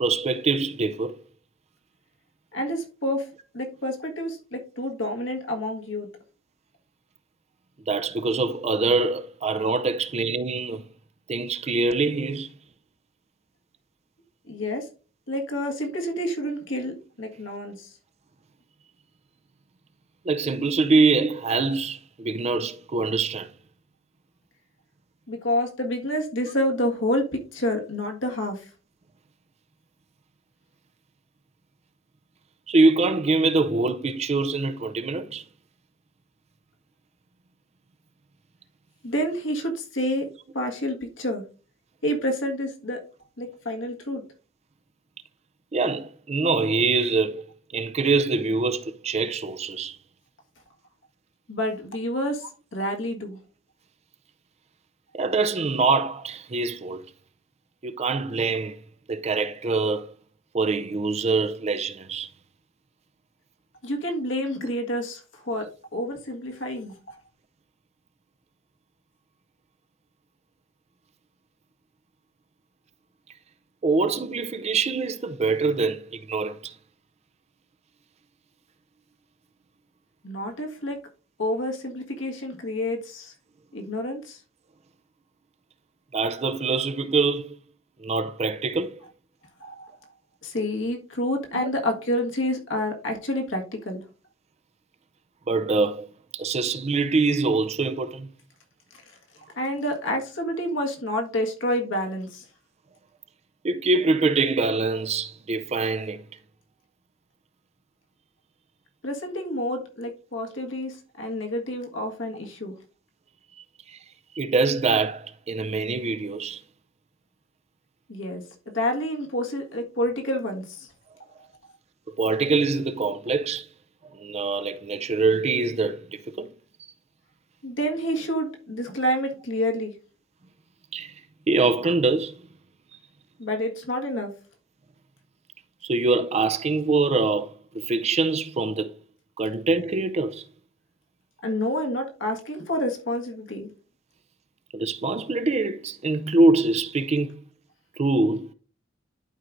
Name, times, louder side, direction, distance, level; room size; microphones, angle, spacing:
voice 1, 0.0-1.1 7.9-10.8 11.3-12.5 20.2-23.5 32.7-35.4 45.7-47.4 47.7-50.0 55.1-57.0 57.8-58.8 59.1-60.1 60.5-62.3 64.6-64.7 73.8-76.7 86.1-87.6 88.0-89.0 91.5-91.7 95.5-96.1 96.3-98.3 103.6-106.2 113.9-114.0 114.3-116.6 122.2-123.7 124.1-126.5 130.9-131.1 131.5-132.3 135.8-138.9 139.4-140.4 144.7-147.4 148.0-148.5, right 3 dB, 35° right, 0.5 m, -24 dB
voice 2, 2.5-3.3 3.5-6.1 14.5-14.9 15.3-17.9 25.3-28.7 39.0-40.3 40.5-41.4 42.0-43.0 43.4-44.2 51.5-52.5 52.7-53.4 63.8-67.2 80.2-81.0 81.4-83.3 83.7-84.4 89.6-89.9 90.4-94.0 99.6-102.4 109.0-112.8 118.1-118.5 118.7-120.9 127.6-129.9 133.4-134.3 141.4-143.7, equal, 75° left, 1.6 m, -28 dB
11.5 x 4.7 x 2.6 m
head